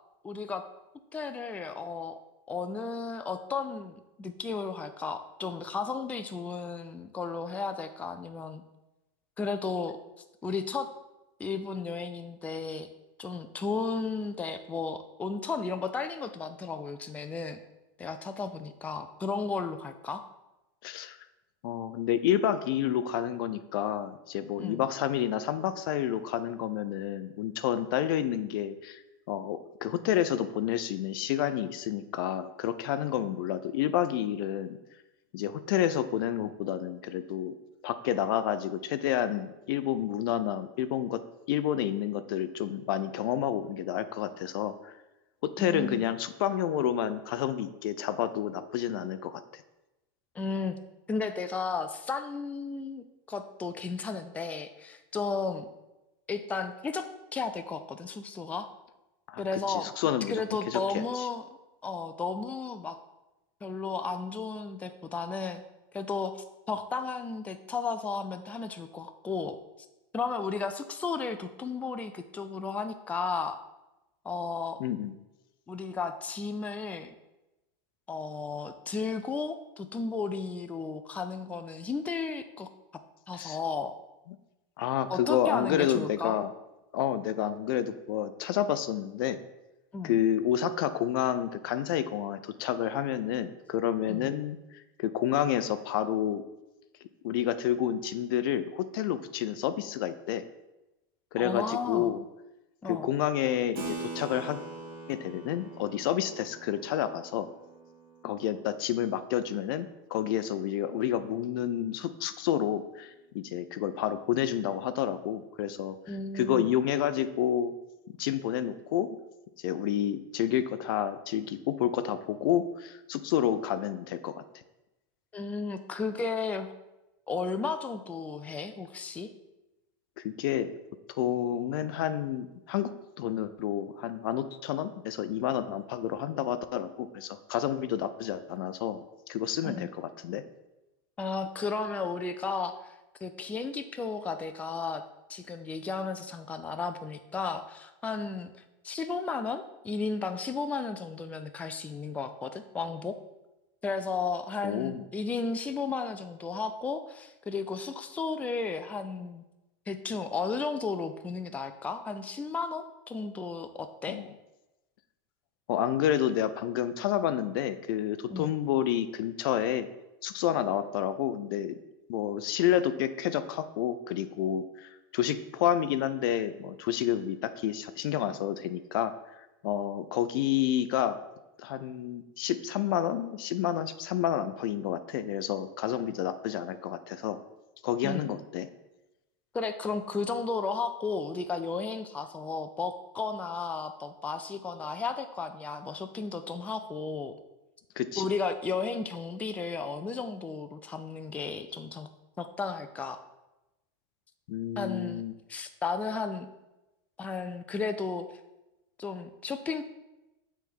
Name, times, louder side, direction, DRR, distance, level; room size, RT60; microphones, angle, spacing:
voice 1, 0.2-0.6 1.1-2.2 2.5-8.6 9.4-10.0 10.4-10.9 11.4-12.9 13.2-17.6 18.0-20.2 24.6-24.8 45.6-46.0 50.3-50.8 51.1-55.7 56.3-58.7 59.4-59.9 60.3-61.4 61.8-63.0 63.6-65.6 65.9-69.6 70.1-73.6 74.2-74.8 75.7-77.2 78.1-82.7 83.3-83.9 85.1-86.4 89.9-90.2 94.1-94.3 101.4-102.2 102.8-103.1 116.1-116.7 125.3-126.7 127.3-129.3 139.6-139.9 141.2-142.9 143.2-145.0 145.3-148.5 148.8-153.2 153.8-159.4 159.9-164.2 168.3-168.6 188.0-188.3 189.5-197.3 198.2-202.1 202.4-203.2 204.8-205.2 205.5-206.5 207.2-208.3 209.0-209.8, left 4 dB, 10° left, 7 dB, 0.4 m, -34 dB
voice 2, 20.8-21.2 21.6-29.0 29.3-34.8 35.3-37.5 37.8-41.2 41.5-44.9 45.4-49.6 59.3-61.3 74.8-75.1 83.3-83.6 84.8-86.5 86.9-89.4 90.0-94.6 95.0-96.4 97.2-100.4 101.3-102.2 102.9-104.6 105.1-107.5 108.2-117.7 118.2-119.2 119.6-124.4 130.2-130.7 131.1-132.9 133.2-139.0 139.3-140.4 154.6-155.0 164.1-164.3 165.7-169.9 170.2-171.8 172.1-179.1 179.6-181.2 181.6-187.4 187.8-188.7 198.0-198.2 204.5-205.3, left 11 dB, 75° left, 12 dB, 0.4 m, -29 dB
Keyboard (musical), 103.8-109.8, right 3 dB, 85° right, 1.6 m, -43 dB
7.0 x 3.4 x 4.6 m, 0.98 s
supercardioid pair, 140°, 12 cm